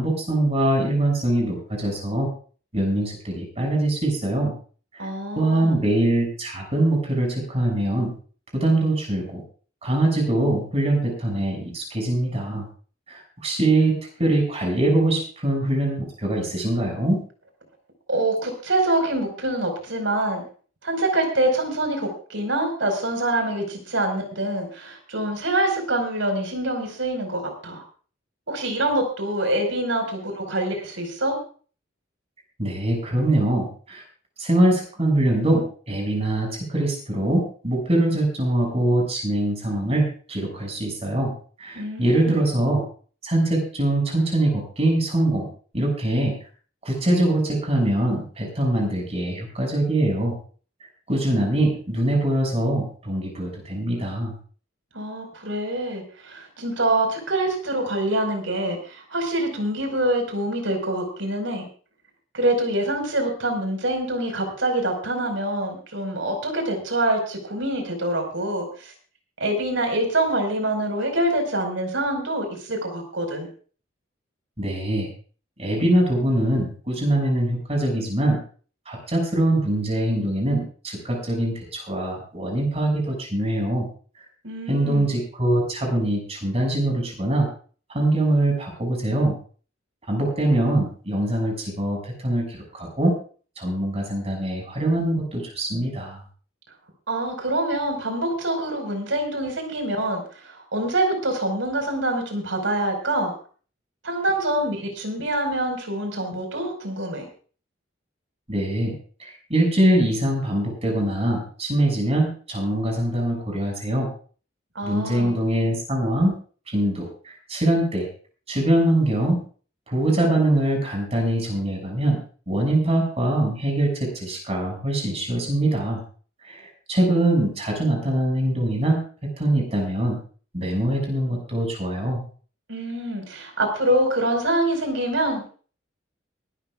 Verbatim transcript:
반복성과 일관성이 높아져서 면역력이 빨라질 수 있어요. 또한 아, 매일 작은 목표를 체크하면 부담도 줄고 강아지도 훈련 패턴에 익숙해집니다. 혹시 특별히 관리해보고 싶은 훈련 목표가 있으신가요? 어, 구체적인 목표는 없지만 산책할 때 천천히 걷기나 낯선 사람에게 짖지 않는 등 좀 생활 습관 훈련이 신경이 쓰이는 것 같아. 혹시 이런 것도 앱이나 도구로 관리할 수 있어? 네, 그럼요. 생활 습관 훈련도 앱이나 체크리스트로 목표를 설정하고 진행 상황을 기록할 수 있어요. 예를 음, 들어서 산책 중 천천히 걷기 성공. 이렇게 구체적으로 체크하면 패턴 만들기에 효과적이에요. 꾸준함이 눈에 보여서 동기부여도 됩니다. 아, 그래. 진짜 체크리스트로 관리하는 게 확실히 동기부여에 도움이 될 것 같기는 해. 그래도 예상치 못한 문제 행동이 갑자기 나타나면 좀 어떻게 대처해야 할지 고민이 되더라고. 앱이나 일정 관리만으로 해결되지 않는 상황도 있을 것 같거든. 네, 앱이나 도구는 꾸준함에는 효과적이지만 갑작스러운 문제 행동에는 즉각적인 대처와 원인 파악이 더 중요해요. 행동 음, 직후 차분히 중단 신호를 주거나 환경을 바꿔보세요. 반복되면 영상을 찍어 패턴을 기록하고 전문가 상담에 활용하는 것도 좋습니다. 아, 그러면 반복적으로 문제 행동이 생기면 언제부터 전문가 상담을 좀 받아야 할까? 상담 전 미리 준비하면 좋은 정보도 궁금해. 네. 일주일 이상 반복되거나 심해지면 전문가 상담을 고려하세요. 문제 아, 행동의 상황, 빈도, 시간대, 주변 환경, 보호자 반응을 간단히 정리해가면 원인 파악과 해결책 제시가 훨씬 쉬워집니다. 최근 자주 나타나는 행동이나 패턴이 있다면 메모해 두는 것도 좋아요. 음, 앞으로 그런 상황이 생기면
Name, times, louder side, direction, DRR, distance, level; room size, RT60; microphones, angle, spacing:
voice 1, 0.0-2.3 2.7-4.5 4.9-5.1 5.3-8.1 8.5-9.4 9.8-12.6 13.1-17.2 32.6-34.0 34.4-41.3 41.6-42.8 43.2-45.5 45.7-46.4 46.8-50.4 51.1-54.3 74.6-75.1 75.6-78.4 78.9-83.9 84.7-87.5 87.9-89.4 90.1-93.1 93.6-96.2 108.5-114.1 114.8-116.3 116.7-118.1 118.5-119.4 119.9-122.2 122.5-126.0 126.4-129.0 129.4-130.2 130.5-132.2, right 1 dB, 35° right, 1 dB, 6.8 m, -23 dB
voice 2, 5.0-5.8 18.1-20.4 20.8-27.8 28.5-31.4 41.7-42.4 54.9-61.7 62.3-68.9 69.4-73.5 84.4-85.1 97.1-103.3 104.0-107.2 114.7-115.3 132.7-135.5, right 1 dB, 85° right, 4 dB, 5.1 m, -25 dB
23.5 x 13.0 x 2.5 m, 0.40 s
head